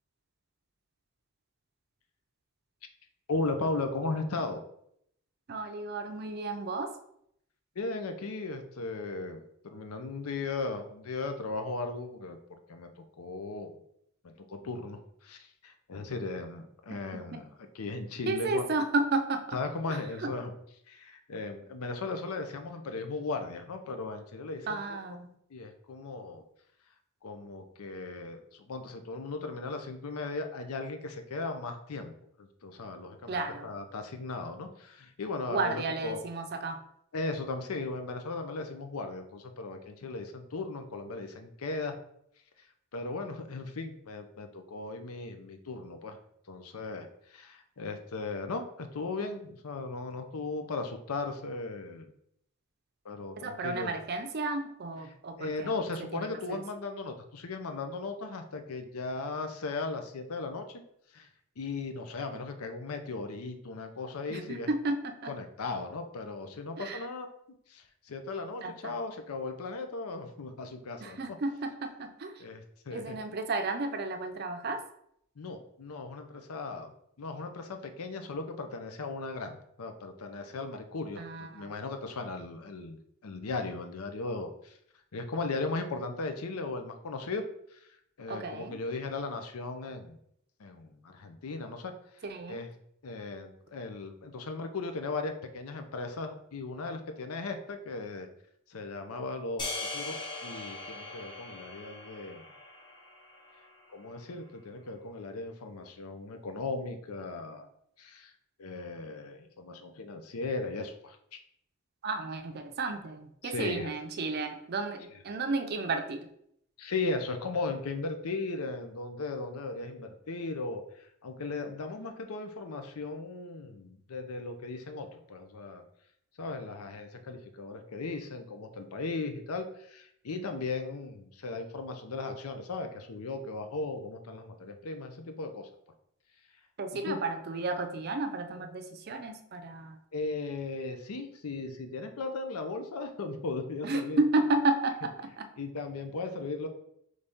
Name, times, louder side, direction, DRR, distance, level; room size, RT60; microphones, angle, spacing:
voice 1, 3.3-4.6 7.8-12.4 12.7-12.9 13.2-13.7 14.2-17.5 17.7-18.6 19.5-20.5 20.9-25.0 25.5-26.4 27.2-32.1 32.4-36.2 37.1-42.0 42.9-46.2 46.5-52.1 53.0-53.9 55.4-60.8 61.1-61.3 61.6-64.7 65.2-67.3 67.7-71.4 72.4-73.2 75.4-76.9 77.2-84.7 85.1-87.4 88.2-90.2 90.6-91.9 92.5-92.7 93.0-98.3 98.7-102.4 103.9-107.7 108.0-108.3 108.6-111.2 113.4-113.9 116.8-120.8 121.2-125.8 126.4-135.7 136.9-137.2 140.1-144.2 145.6-146.7, left 3 dB, 90° left, 6 dB, 0.6 m, -37 dB
voice 2, 5.5-6.9 17.3-17.4 18.3-19.6 19.9-20.3 24.7-25.3 33.3-33.7 35.5-36.8 53.4-55.7 56.1-56.6 64.3-65.3 66.8-67.1 68.6-68.9 71.0-72.3 72.9-74.8 81.2-81.7 88.3-88.8 92.2-92.6 112.0-116.2 136.8-140.0 143.8-145.5, right 3 dB, 45° right, 7 dB, 0.4 m, -32 dB
sound 1, 99.6-104.0, left 2 dB, 20° left, 0.9 m, -40 dB
4.0 x 3.2 x 3.5 m, 0.71 s
head